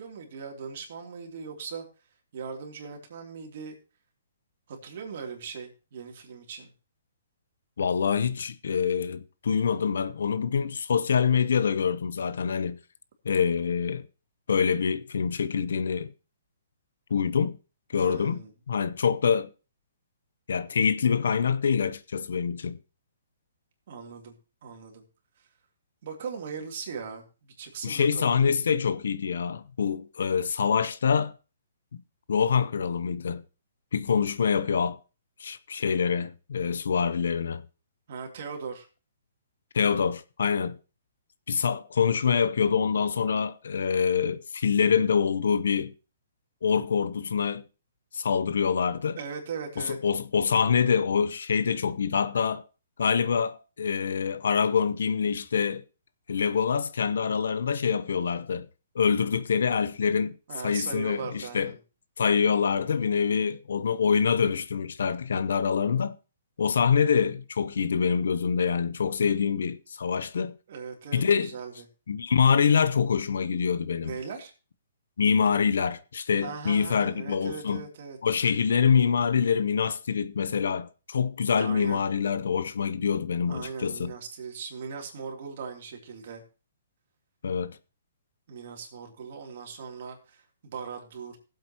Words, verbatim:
muydu ya? Danışman mıydı yoksa yardımcı yönetmen miydi? Hatırlıyor musun öyle bir şey yeni film için? Vallahi hiç e, duymadım ben. Onu bugün sosyal medyada gördüm zaten. Hani e, böyle bir film çekildiğini duydum, gördüm. Hmm. Hani çok da ya teyitli bir kaynak değil açıkçası benim için. Anladım, anladım. Bakalım hayırlısı ya. Bir Bu çıksın şey bakalım. sahnesi de çok iyiydi ya. Bu e, savaşta Rohan Kralı mıydı? Bir konuşma yapıyor ş- şeylere, e, süvarilerine. Ha, Theodor. Theodor, aynen. Bir sa- konuşma yapıyordu. Ondan sonra e, fillerin de olduğu bir ork ordusuna saldırıyorlardı. Evet, evet, O, evet. o, o sahne de o şey de çok iyiydi. Hatta galiba e, Aragorn, Gimli işte Legolas kendi aralarında şey yapıyorlardı. Öldürdükleri elflerin Ha, sayısını sayıyorlardı işte aynen. sayıyorlardı. Bir nevi onu oyuna dönüştürmüşlerdi kendi aralarında. O sahne de çok iyiydi benim gözümde yani. Çok sevdiğim bir savaştı. Evet, Bir evet, de güzeldi. mimariler çok hoşuma gidiyordu benim. Neyler? Mimariler işte Ha, ha, Miğfer ha. gibi Evet, evet, olsun. evet, O evet. şehirlerin mimarileri Minas Tirith mesela çok güzel Aynen. mimariler de hoşuma gidiyordu benim Aynen, açıkçası. Minas Tirith. Minas Morgul da aynı şekilde. Evet. Minas Morgul. Ondan sonra Barad-dûr.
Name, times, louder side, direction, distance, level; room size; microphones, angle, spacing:
voice 1, 0.0-1.8 2.3-3.8 4.7-6.7 17.9-18.5 23.9-24.3 24.6-25.0 26.0-28.8 38.1-38.9 49.1-50.0 60.5-61.8 70.7-71.8 74.0-74.5 76.4-78.2 81.6-82.0 83.5-86.4 88.5-91.4, right 6 dB, 55° right, 3.0 m, -39 dB
voice 2, 7.8-12.8 13.2-14.0 14.5-16.1 17.1-17.6 17.9-18.4 18.7-19.5 20.5-22.8 27.8-31.3 32.3-33.4 33.9-35.0 35.4-37.6 39.7-40.8 41.5-45.9 46.6-47.6 48.1-49.2 49.8-52.6 53.0-55.8 56.3-58.7 58.9-60.3 60.6-61.7 62.2-66.2 66.6-70.5 71.1-71.5 72.1-74.1 75.2-77.9 78.2-84.1 87.4-87.8, left 6 dB, 75° left, 0.8 m, -25 dB
18.5 x 7.8 x 3.0 m
hypercardioid pair, 145°, 0 cm